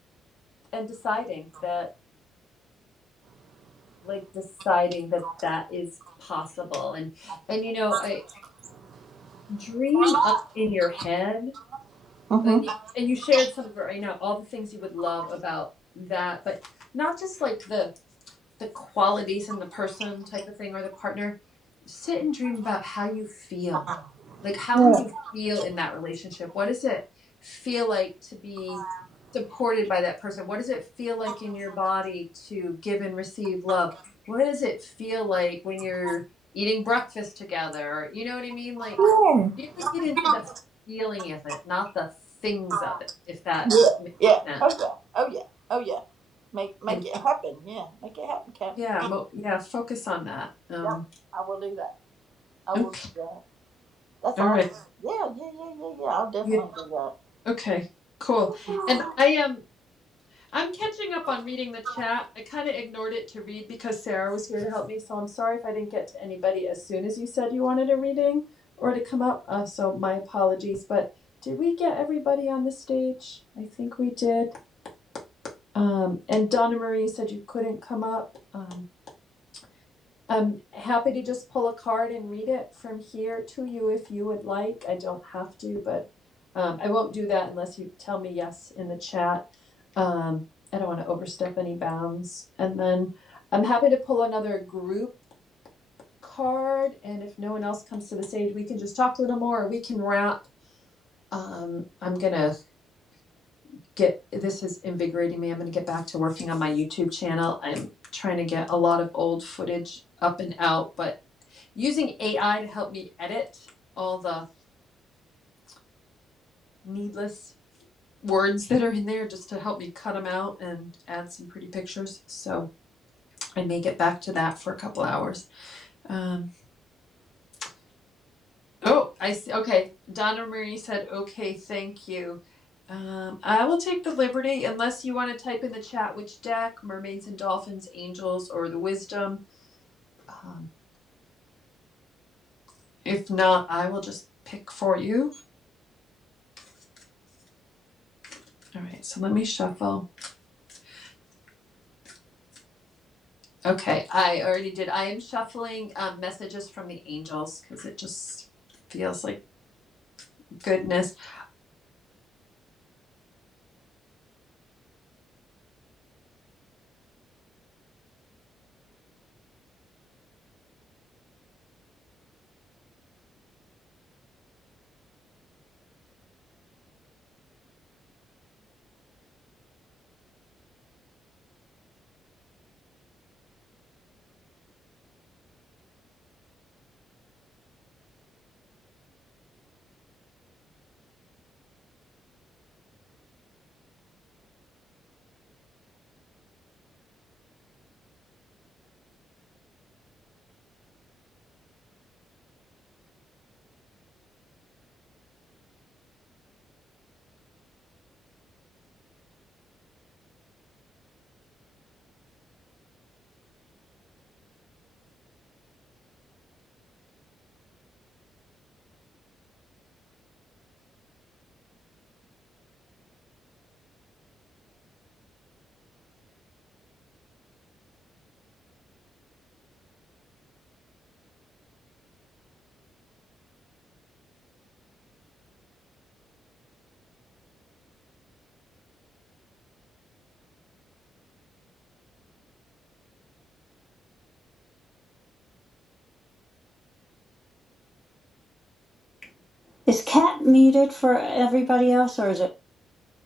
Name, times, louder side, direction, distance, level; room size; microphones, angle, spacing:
voice 1, 0.7-1.9 4.0-5.9 6.2-8.2 9.5-11.5 12.4-12.7 13.0-15.7 16.0-16.5 16.9-17.9 18.7-21.3 21.9-23.8 24.4-25.1 25.3-27.0 27.4-28.8 29.3-33.9 34.3-36.2 36.5-39.0 40.0-40.2 40.9-42.1 42.4-42.9 43.4-43.7 44.5-44.6 46.9-47.0 48.8-51.0 52.7-53.1 54.4-54.6 56.4-56.6 57.4-57.9 58.2-59.6 60.5-62.2 62.5-68.4 68.8-71.1 71.4-74.5 75.7-78.2 78.5-78.8 80.3-86.0 86.5-89.4 90.0-90.4 90.7-95.1 96.2-100.3 101.3-102.6 104.0-111.1 111.5-113.4 114.0-114.4 116.8-117.3 118.2-122.7 123.6-126.5 127.6-127.7 128.8-129.9 130.1-132.4 132.9-139.4 140.3-140.7 143.0-144.2 144.5-145.3 148.2-148.4 148.7-150.3 150.9-151.1 152.0-152.1 153.6-158.3 158.9-159.3 160.6-161.4, left 4 dB, 65° left, 0.9 m, -28 dB
voice 2, 8.6-10.4 12.3-12.8 13.3-13.5 15.2-15.3 22.6-22.8 23.9-24.5 24.7-25.2 28.7-29.0 31.3-31.4 33.7-33.8 36.0-36.1 38.8-40.4 42.7-43.0 43.6-45.4 45.7-46.0 46.5-48.7 49.0-49.1 50.8-51.0 51.3-51.9 52.7-52.9 53.2-53.4 54.2-54.6 55.0-57.1 58.7-59.1 61.8-62.0, right 5 dB, 60° right, 0.5 m, -25 dB
voice 3, 249.9-252.5, equal, 10° left, 0.6 m, -19 dB
2.3 x 2.2 x 3.0 m
cardioid pair, 90°, 0 cm